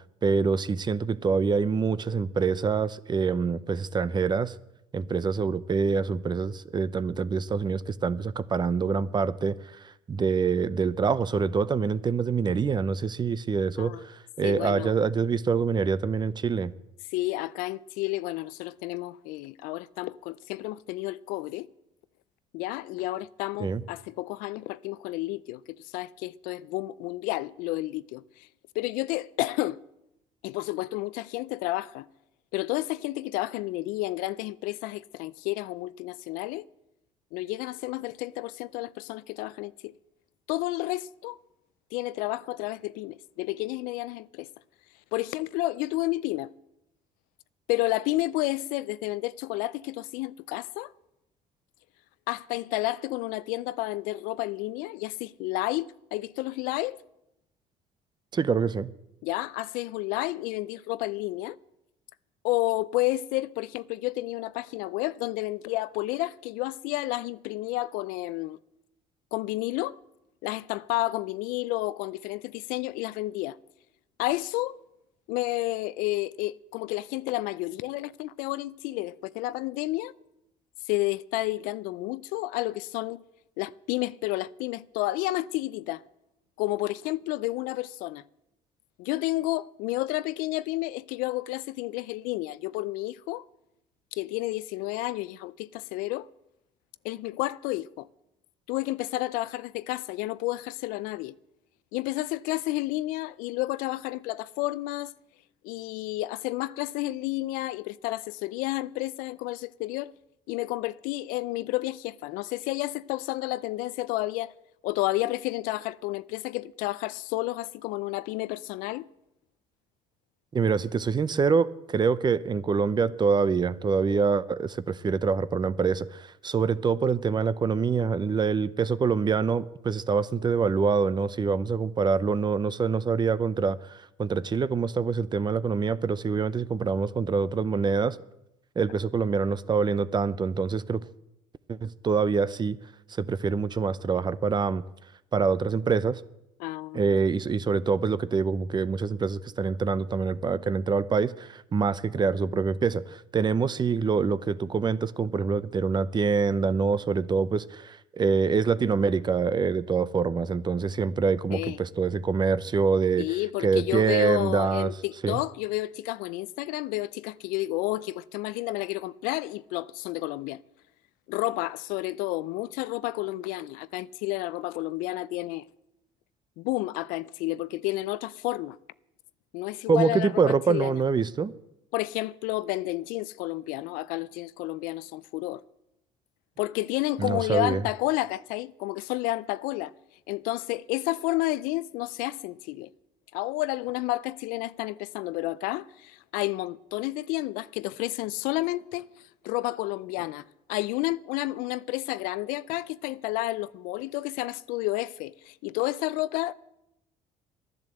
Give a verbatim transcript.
pero sí siento que todavía hay muchas empresas em, pues extranjeras, empresas europeas o empresas eh, también, también de Estados Unidos que están pues acaparando gran parte de- del trabajo, sobre todo también en temas de minería. No sé si, si de eso Ah, sí, eh, hayas, bueno, hayas visto algo de minería también en Chile. sí, acá en Chile, bueno, nosotros tenemos, eh, ahora estamos con, siempre hemos tenido el cobre, ¿ya? Y ahora Sí, estamos, hace pocos años partimos con el litio, que tú sabes que esto es boom mundial, lo del litio. Pero yo te, y por supuesto mucha gente trabaja, pero toda esa gente que trabaja en minería, en grandes empresas extranjeras o multinacionales, no llegan a ser más del treinta por ciento de las personas que trabajan en Chile. Todo el resto tiene trabajo a través de pymes, de pequeñas y medianas empresas. Por ejemplo, yo tuve mi pyme, pero la pyme puede ser desde vender chocolates que tú hacías en tu casa hasta instalarte con una tienda para vender ropa en línea y haces live. ¿Has visto los live? sí, claro que sí. Ya, haces un live y vendís ropa en línea. O puede ser, por ejemplo, yo tenía una página web donde vendía poleras que yo hacía, las imprimía con, em, con vinilo, las estampaba con vinilo o con diferentes diseños y las vendía. A eso, me, eh, eh, como que la gente, la mayoría de la gente ahora en Chile, después de la pandemia, se está dedicando mucho a lo que son las pymes, pero las pymes todavía más chiquititas, como por ejemplo de una persona. Yo tengo mi otra pequeña pyme, es que yo hago clases de inglés en línea. Yo por mi hijo, que tiene diecinueve años y es autista severo, él es mi cuarto hijo. Tuve que empezar a trabajar desde casa, ya no puedo dejárselo a nadie. Y empecé a hacer clases en línea y luego a trabajar en plataformas y hacer más clases en línea y prestar asesorías a empresas en comercio exterior y me convertí en mi propia jefa. No sé si allá se está usando la tendencia todavía o todavía prefieren trabajar por una empresa que trabajar solos así como en una pyme personal. Y mira, si te soy sincero, creo que en Colombia todavía, todavía se prefiere trabajar para una empresa, sobre todo por el tema de la economía. La- El peso colombiano pues está bastante devaluado, ¿no? Si vamos a compararlo, no, no, sé- no sabría contra, contra Chile cómo está pues el tema de la economía, pero sí obviamente si comparamos contra otras monedas, el peso colombiano no está valiendo tanto. Entonces creo que todavía sí se prefiere mucho más trabajar para, para otras empresas. Ah, Eh, y, so- y sobre todo, pues lo que te digo, como que muchas empresas que están entrando también, al pa- que han entrado al país, más que crear su propia empresa. Tenemos, sí, lo, lo que tú comentas, como por ejemplo, que tener una tienda, ¿no? Sobre todo, pues eh, es Latinoamérica, eh, de todas formas. Entonces siempre hay como que, sí. pues, todo ese comercio de, Sí, que de porque yo veo en tiendas, ¿sí? TikTok, yo veo chicas o en Instagram, veo chicas que yo digo, oh, qué cuestión más linda, me la quiero comprar y plop, son de Colombia. Ropa, sobre todo, mucha ropa colombiana. Acá en Chile la ropa colombiana tiene boom acá en Chile porque tienen otra forma. No es igual ¿Cómo a qué la tipo de ropa ropa? No, no chilena. he visto. Por ejemplo, venden jeans colombianos. Acá los jeans colombianos son furor. Porque tienen como No un sabía. levantacola, ¿cachai? Como que son levantacola. Entonces, esa forma de jeans no se hace en Chile. Ahora algunas marcas chilenas están empezando, pero acá hay montones de tiendas que te ofrecen solamente ropa colombiana. Hay una, una, una empresa grande acá que está instalada en los malls y todo que se llama Estudio F. Y toda esa ropa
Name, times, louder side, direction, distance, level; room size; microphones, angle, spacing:
voice 1, 0.2-4.5 4.9-16.7 23.6-23.8 58.3-58.9 120.5-138.2 138.8-141.0 141.7-142.8 143.2-144.8 145.3-146.2 146.9-163.3 163.6-164.9 165.2-165.4 179.9-181.5 187.2-187.8, right 5 dB, 30° right, 0.7 m, -25 dB
voice 2, 14.4-14.9 17.1-21.7 22.5-28.5 28.8-29.8 30.4-32.1 32.5-36.7 37.3-39.9 40.5-41.4 41.9-44.5 45.1-46.5 47.7-50.9 52.3-57.0 59.2-61.6 62.4-68.6 69.3-70.0 70.4-73.6 74.2-74.8 75.3-80.1 80.9-83.2 83.6-86.0 86.6-88.2 89.0-93.4 94.1-96.3 97.0-98.1 98.7-101.3 101.9-105.1 105.6-110.1 110.5-114.5 114.8-119.1 146.6-147.0 161.5-161.8 163.2-170.6 171.3-175.6 176.6-178.8 179.5-181.0 181.9-185.6 186.6-189.9 190.3-192.9 193.3-200.4 200.7-206.5, left 18 dB, 80° left, 0.5 m, -31 dB
12.5 x 11.0 x 7.6 m
supercardioid pair, 85°, 14 cm